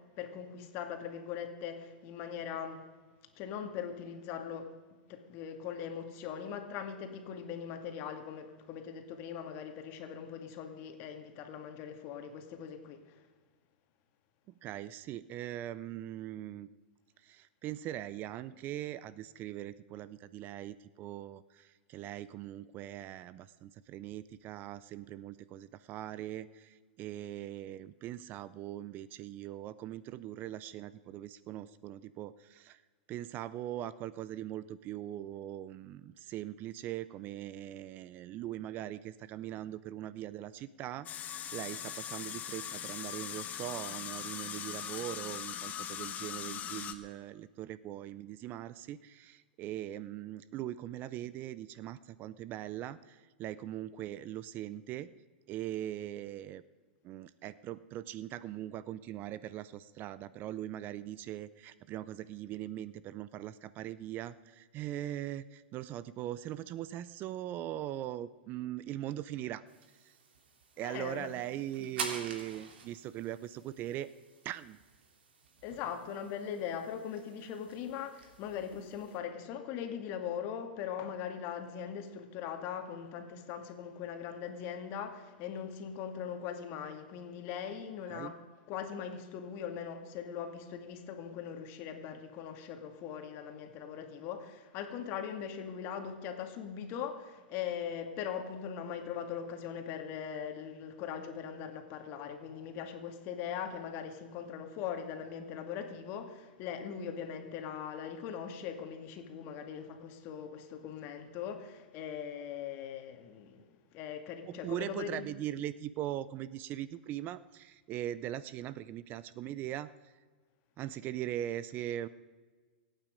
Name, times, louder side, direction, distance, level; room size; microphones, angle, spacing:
voice 1, 0.2-2.8 3.4-4.7 5.1-13.2 70.8-71.3 71.8-71.9 75.6-88.4 88.7-113.7 113.9-115.3, left 8 dB, 45° left, 2.2 m, -40 dB
voice 2, 14.6-16.7 17.2-32.8 33.1-55.1 55.5-56.6 57.0-69.6 70.0-70.1 70.8-74.1 74.4-74.8 88.1-88.3 114.5-120.1 120.8-122.1, right 12 dB, 35° right, 0.5 m, -41 dB
sound 1, 41.1-46.9, left 9 dB, 30° left, 1.2 m, -40 dB
sound 2, 69.7-79.2, right 4 dB, 80° right, 3.0 m, -48 dB
24.0 x 9.1 x 5.2 m
hypercardioid pair, 125°, 5 cm